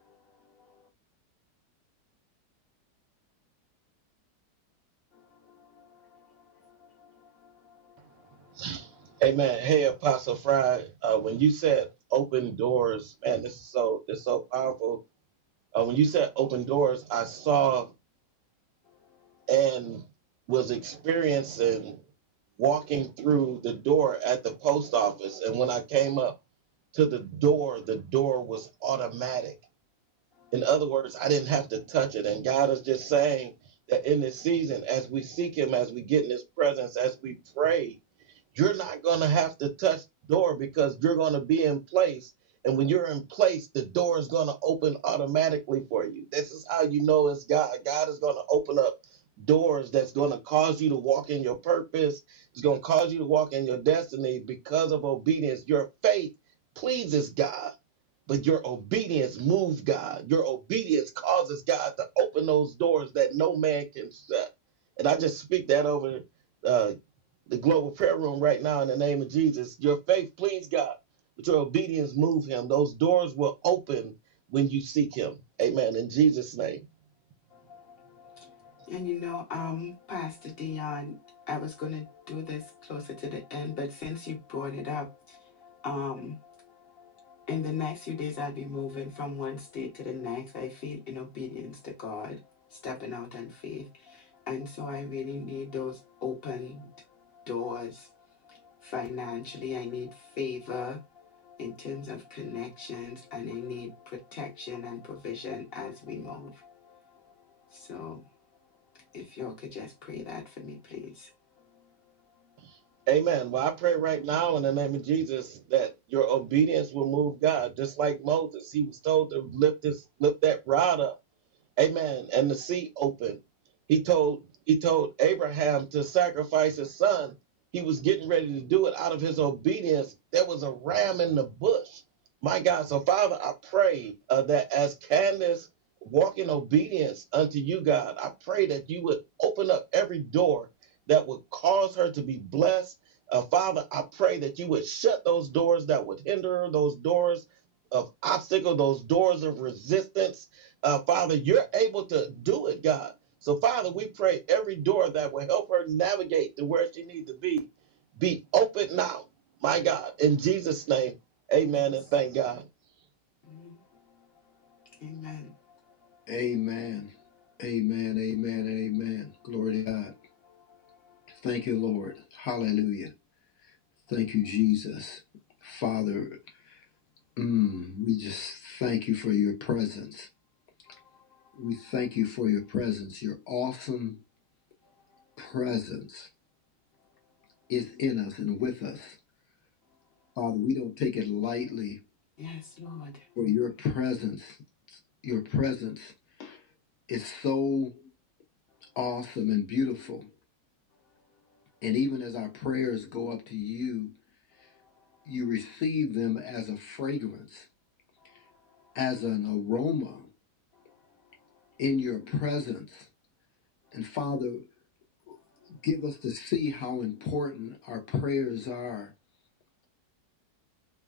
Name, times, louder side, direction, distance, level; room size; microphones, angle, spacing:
voice 1, 5.5-9.2 18.8-19.5 30.3-30.5 77.5-112.5 113.0-113.1 161.7-161.8 163.4-166.3 167.2-167.5 168.9-169.1 170.4-171.5 180.9-181.7 184.8-185.6 187.1-187.2 192.4-193.4 198.8-198.9 200.9-201.8 204.6-205.3 208.2-209.0 210.7-211.8 213.8-214.1 215.3-215.9, left 6 dB, 40° left, 1.0 m, -39 dB
voice 2, 8.6-8.9 9.2-15.0 15.7-17.9 19.5-20.0 20.5-22.0 22.6-26.3 26.9-29.5 30.5-33.5 33.9-37.9 38.6-40.0 40.3-42.3 42.6-48.9 49.4-56.3 56.8-57.7 58.3-64.5 65.0-66.2 66.6-66.9 67.5-71.0 71.4-74.1 74.5-76.8 113.1-121.2 121.8-123.4 123.9-124.4 124.7-127.3 127.7-132.0 132.4-135.7 136.0-140.7 141.1-142.9 143.3-147.4 147.9-153.1 153.4-157.7 158.2-159.2 159.6-161.1 161.5-162.7, right 9 dB, 80° right, 1.2 m, -26 dB
voice 3, 166.3-167.1 167.6-170.1 171.3-173.1 174.1-175.2 175.6-176.4 176.7-176.8 177.4-180.3 181.6-184.2 185.4-186.3 187.7-189.2 190.4-192.0 193.4-194.6 194.9-196.1 196.4-196.6 197.1-198.0 199.0-200.3 201.8-204.1 205.3-207.7 208.9-210.3 211.8-213.1 213.9-214.6 215.3-215.4 215.6-219.1, left 8 dB, 65° left, 1.0 m, -30 dB
3.1 x 2.2 x 2.4 m
omnidirectional pair, 1.9 m